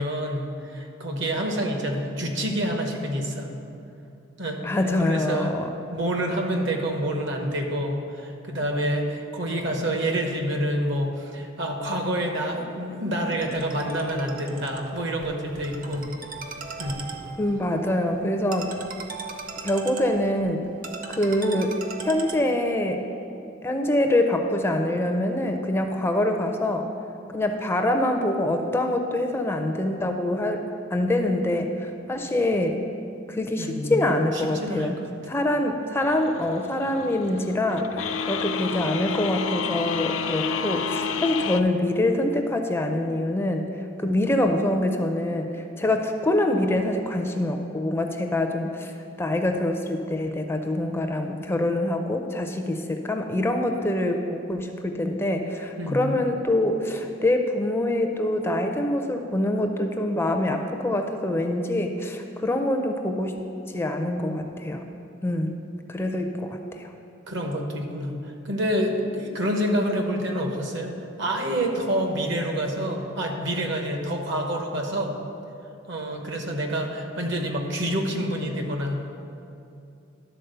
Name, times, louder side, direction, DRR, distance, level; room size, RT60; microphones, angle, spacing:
voice 1, 0.0-3.5 4.4-4.8 5.1-5.5 5.9-16.1 16.8-17.0 33.6-34.0 34.3-35.1 55.8-56.2 67.3-75.2 75.9-79.0, right 1 dB, 60° right, 2 dB, 1.1 m, -27 dB
voice 2, 4.6-5.7 17.4-18.8 19.6-20.7 21.1-23.0 23.6-26.9 27.3-30.6 30.9-32.9 33.3-35.0 35.2-43.7 44.0-48.9 49.2-63.4 63.7-64.9 65.2-65.6 65.9-66.9, left 1 dB, 10° left, 4 dB, 0.4 m, -25 dB
Ringtone, 13.3-22.9, right 4 dB, 45° right, 0.7 m, -39 dB
sound 1, 36.0-41.6, left 6 dB, 75° left, 0.4 m, -30 dB
11.5 x 4.1 x 6.6 m, 2.6 s
head